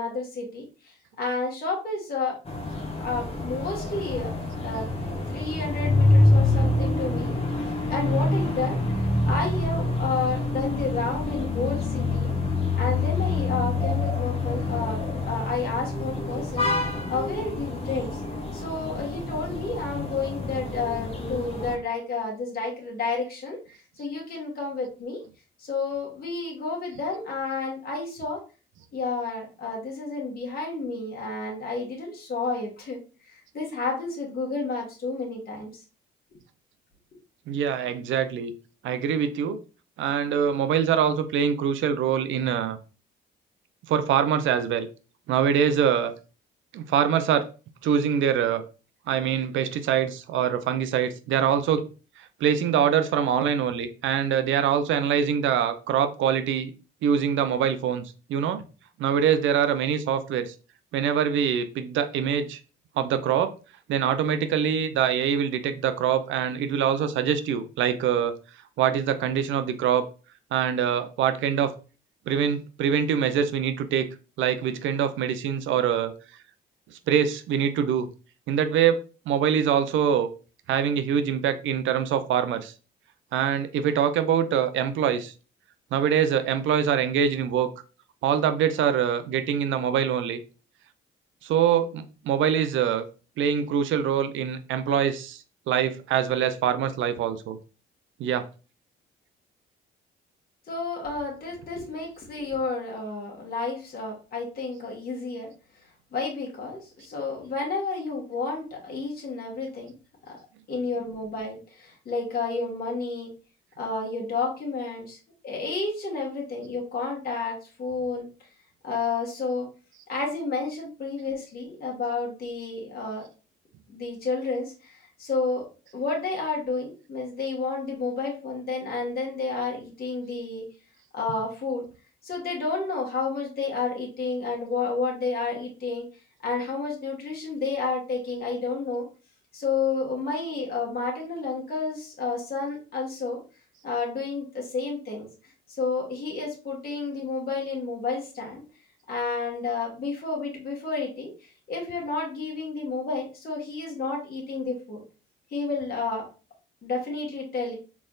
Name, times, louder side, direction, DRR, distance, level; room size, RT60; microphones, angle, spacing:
voice 1, 0.0-2.4 3.0-4.3 4.6-4.8 5.3-7.3 7.9-12.3 12.8-15.0 15.3-18.2 18.5-23.6 24.0-25.2 25.6-28.4 28.9-33.0 33.2-35.8 100.7-105.5 106.1-109.9 110.7-113.3 113.8-115.2 115.4-118.3 118.8-119.7 120.1-123.2 123.9-125.6 125.9-130.6 131.1-131.8 132.2-136.0 136.4-139.1 139.5-143.4 143.8-145.3 145.7-148.6 149.1-155.0 155.5-156.2 156.8-157.7, left 4 dB, 50° left, -1 dB, 1.6 m, -30 dB
sound 1, 2.5-21.8, left 2 dB, 30° left, 1.1 m, -26 dB
voice 2, 37.5-38.5 38.8-39.6 40.0-42.8 43.9-44.9 45.3-46.1 46.7-47.5 47.8-48.6 49.1-51.8 52.4-56.7 57.0-58.6 59.0-60.5 60.9-62.6 63.0-63.5 63.9-68.3 68.8-70.0 70.5-71.7 72.3-74.0 74.4-76.1 77.1-78.1 78.5-80.3 80.7-82.7 83.3-85.3 85.9-87.7 88.2-90.4 91.4-93.0 93.4-97.6 98.2-98.4, right 8 dB, 80° right, 10 dB, 0.5 m, -24 dB
4.2 x 3.4 x 2.4 m, 0.34 s
cardioid pair, 90°, 20 cm